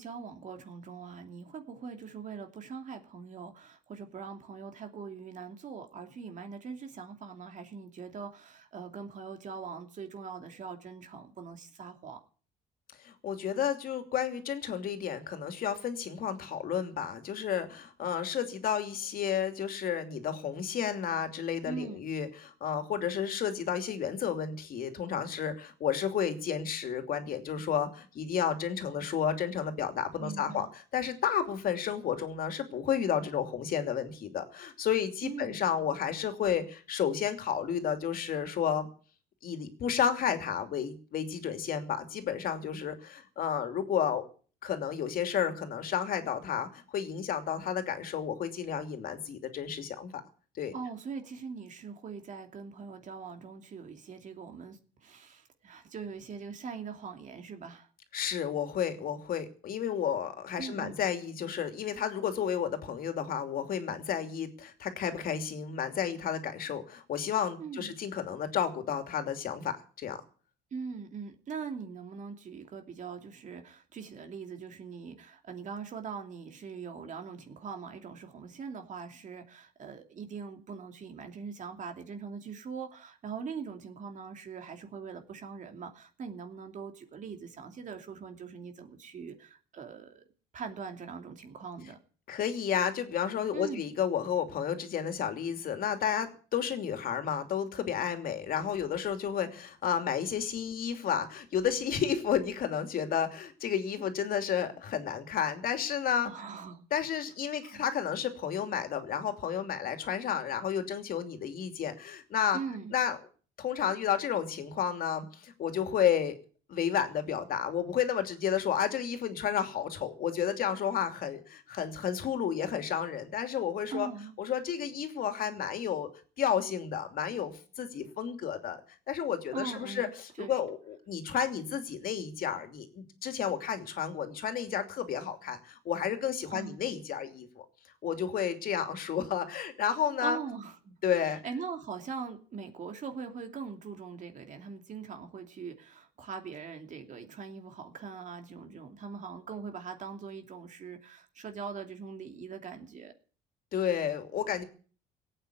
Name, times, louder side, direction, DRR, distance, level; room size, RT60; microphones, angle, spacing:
voice 1, 0.0-12.2 21.6-22.1 30.2-30.7 35.2-35.6 50.7-57.9 60.6-61.0 67.6-67.9 70.7-90.2 90.5-92.0 93.5-93.9 106.2-106.8 107.6-107.9 112.5-112.9 123.9-124.4 129.5-130.1 130.4-130.6 136.5-136.8 140.2-153.1, right 6 dB, 45° right, 5 dB, 2.8 m, -42 dB
voice 2, 13.0-30.7 30.9-38.9 39.4-44.2 44.6-50.2 50.5-50.7 58.1-70.2 92.3-106.3 106.9-112.6 112.9-113.2 113.6-116.4 116.7-124.1 124.4-126.1 126.4-128.8 129.1-137.6 138.0-140.4 141.0-141.4 153.7-154.6, left 8 dB, 60° left, 7 dB, 2.8 m, -31 dB
18.0 x 8.8 x 9.2 m, 0.41 s
cardioid pair, 110°, 17 cm